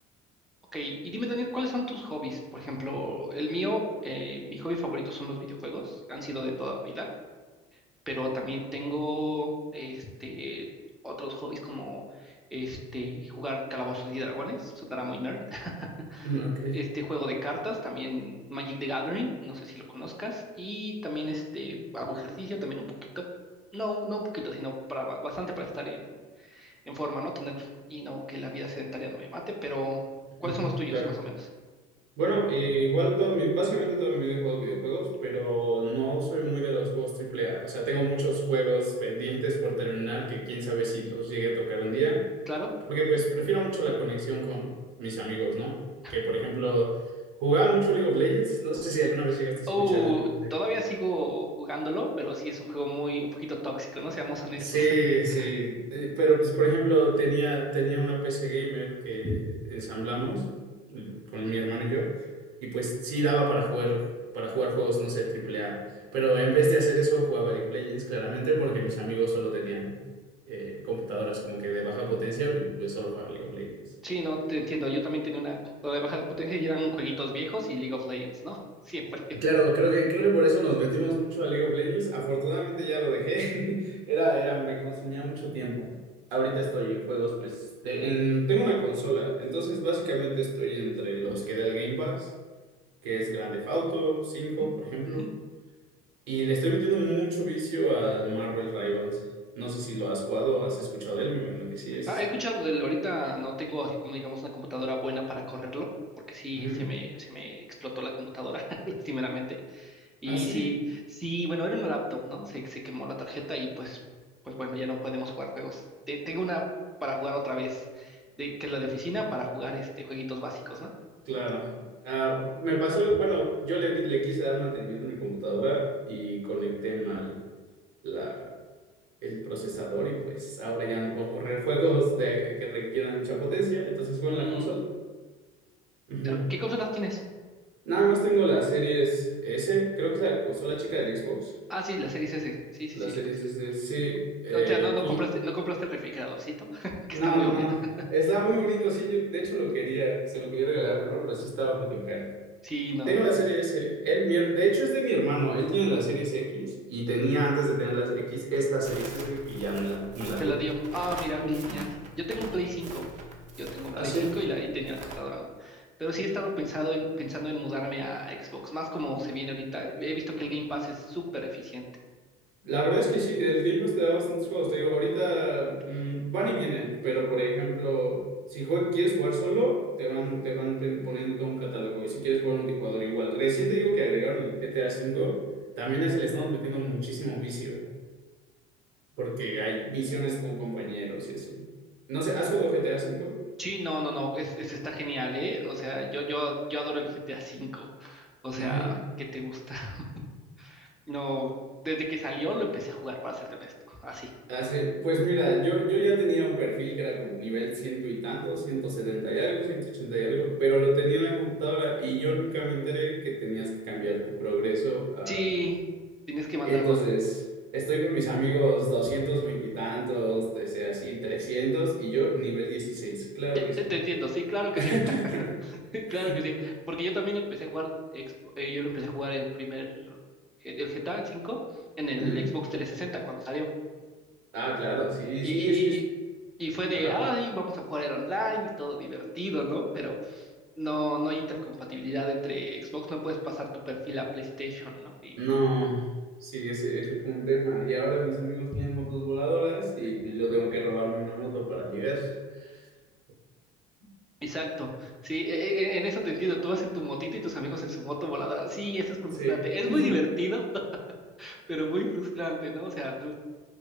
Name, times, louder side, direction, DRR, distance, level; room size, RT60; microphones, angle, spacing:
voice 1, 0.7-7.1 8.1-10.7 11.0-16.4 16.7-22.8 23.2-23.3 23.7-30.0 30.4-31.5 42.5-42.7 46.0-46.1 49.7-54.9 55.3-55.5 59.2-59.3 74.0-75.6 75.8-78.6 78.8-79.2 94.6-94.7 95.2-95.3 102.1-105.9 106.3-114.0 114.4-115.8 116.1-116.6 117.0-120.9 134.3-134.8 136.2-137.2 141.7-143.2 144.5-147.6 152.6-153.3 160.4-161.9 162.2-163.1 163.6-171.9 193.6-199.0 199.3-200.1 200.6-201.6 201.8-204.3 215.3-215.8 216.3-217.0 223.5-225.0 225.7-228.2 228.6-230.2 230.6-231.6 232.0-233.7 235.4-236.0 236.6-240.5 240.8-245.4 248.7-248.8 254.4-260.8 261.4-263.4, equal, ahead, -2 dB, 0.5 m, -33 dB
voice 2, 16.2-16.8 30.4-30.5 30.9-31.1 32.2-42.2 42.8-45.8 46.1-47.0 47.4-50.5 54.6-60.5 60.9-62.3 62.6-64.1 64.3-70.0 70.5-73.7 79.4-86.0 86.3-92.3 93.0-95.3 96.3-99.2 99.6-102.1 106.5-106.9 110.2-110.7 121.3-127.4 128.0-128.5 129.2-134.9 136.1-136.5 137.9-141.5 142.9-145.2 147.1-147.8 148.1-152.3 153.1-160.6 161.4-161.8 163.9-164.3 172.6-178.2 178.5-185.4 185.8-187.8 189.2-191.7 192.1-193.4 198.5-199.0 204.5-215.7 216.7-217.4 217.7-223.8 224.7-225.4 226.1-226.4 232.2-232.5 234.5-236.0 236.9-237.2 245.4-246.0 246.4-252.8 259.4-259.6 259.9-260.2, right 2 dB, 85° right, -2 dB, 0.8 m, -28 dB
Crackle, 158.8-165.2, right 2 dB, 50° right, 0.5 m, -43 dB
4.6 x 2.2 x 2.3 m, 1.3 s
cardioid pair, 120°, 16 cm